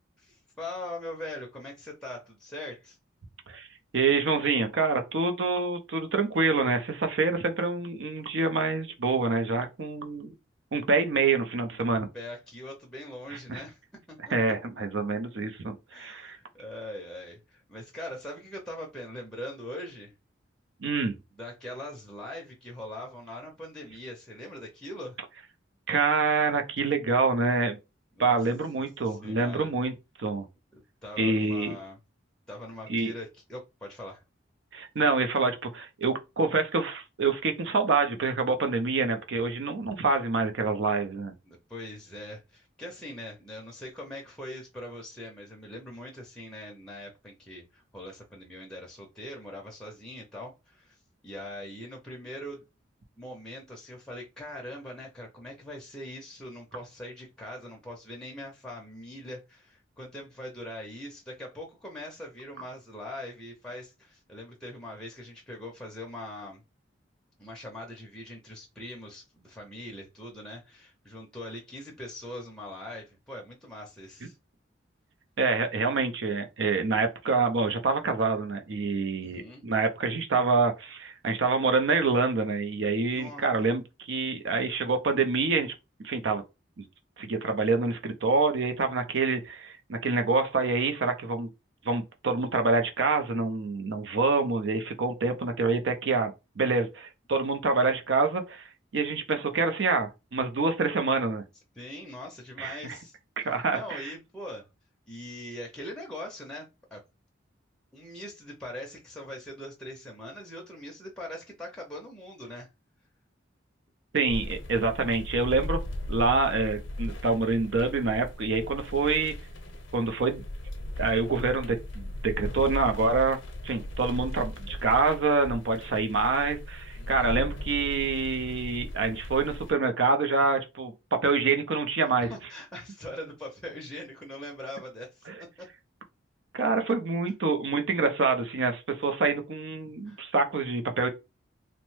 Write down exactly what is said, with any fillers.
Fala, meu velho, como é que você tá? Tudo certo? E aí, Joãozinho, cara, tudo, tudo tranquilo, né? Sexta-feira sempre é um, um dia mais de boa, né? Já com um pé e meio no final de Um semana. pé aqui, outro bem longe, né? É, mais ou menos isso. Ai, ai. Mas, cara, sabe o que que eu tava pen- lembrando hoje? Hum, Daquelas lives que rolavam lá na pandemia. Você lembra daquilo? cara, que legal, né? Pá, lembro Nossa muito, lembro senhora. muito. Eu tava E, numa. Tava numa pira e aqui. Oh, pode falar. não, eu ia falar, tipo, eu confesso que eu, eu fiquei com saudade, depois que acabou a pandemia, né? Porque hoje não, não fazem mais aquelas lives, né? Pois é. Porque assim, né? Eu não sei como é que foi isso pra você, mas eu me lembro muito assim, né? Na época em que rolou essa pandemia, eu ainda era solteiro, morava sozinho e tal. E aí, no primeiro momento, assim, eu falei, caramba, né, cara, como é que vai ser isso? Não posso sair de casa, não posso ver nem minha família. Quanto tempo vai durar isso? Daqui a pouco começa a vir umas lives, faz. Eu lembro que teve uma vez que a gente pegou pra fazer uma, uma chamada de vídeo entre os primos, da família e tudo, né? Juntou ali quinze pessoas numa live. Pô, é muito massa isso. É, re- realmente, é, é, na época, bom, eu já estava casado, né? E Uhum. na época a gente estava a gente tava morando na Irlanda, né? E aí, cara, eu Nossa. lembro que aí chegou a pandemia, a gente, enfim, tava, seguia trabalhando no escritório, e aí tava naquele, naquele negócio, tá, e aí, será que vamos, vamos todo mundo trabalhar de casa? Não, não vamos? E aí ficou um tempo naquele aí até que, ah, beleza, todo mundo trabalhar de casa, e a gente pensou que era assim, ah, umas duas, três semanas, né? Sim, nossa, demais. Cara, Não, e, pô, e aquele negócio, né? A- Um misto de parece que só vai ser duas, três semanas e outro misto de parece que tá acabando o mundo, né? sim, e- exatamente. Eu lembro lá, é, quando eu estava morando em Dublin na época, e aí quando foi, quando foi, aí o governo de- decretou, não, agora, enfim, todo mundo tá de casa, não pode sair mais. Cara, eu lembro que a gente foi no supermercado já, tipo, papel higiênico não tinha mais. A história do papel higiênico, não lembrava dessa. Cara, foi muito, muito engraçado, assim, as pessoas saindo com sacos de papel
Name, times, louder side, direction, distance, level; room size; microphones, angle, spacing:
voice 1, 0.2-3.0 11.7-13.8 14.1-14.5 15.9-20.1 21.3-25.2 28.2-28.4 28.8-29.7 30.7-32.0 32.5-34.2 41.4-51.0 51.2-52.6 53.2-66.6 67.4-74.4 79.2-79.6 83.1-83.5 101.8-104.7 105.1-107.0 107.9-112.7 127.0-127.4 132.2-135.3 135.6-135.7 140.0-140.2, left 1 dB, 5° left, 0.5 m, -42 dB
voice 2, 3.9-10.3 10.7-12.1 13.5-13.6 14.3-16.4 20.8-21.2 25.9-27.8 28.2-29.9 30.2-30.5 31.2-31.8 32.9-33.1 34.7-41.3 75.4-85.7 86.0-86.4 86.8-86.9 87.2-91.5 91.8-101.4 102.6-103.0 103.4-104.1 114.1-115.8 116.1-119.3 119.9-120.4 121.0-123.4 123.6-132.3 136.5-141.1, right 4 dB, 75° right, 0.5 m, -26 dB
sound 1, 114.3-129.7, left 1 dB, 75° left, 0.6 m, -37 dB
3.0 x 2.1 x 3.1 m
head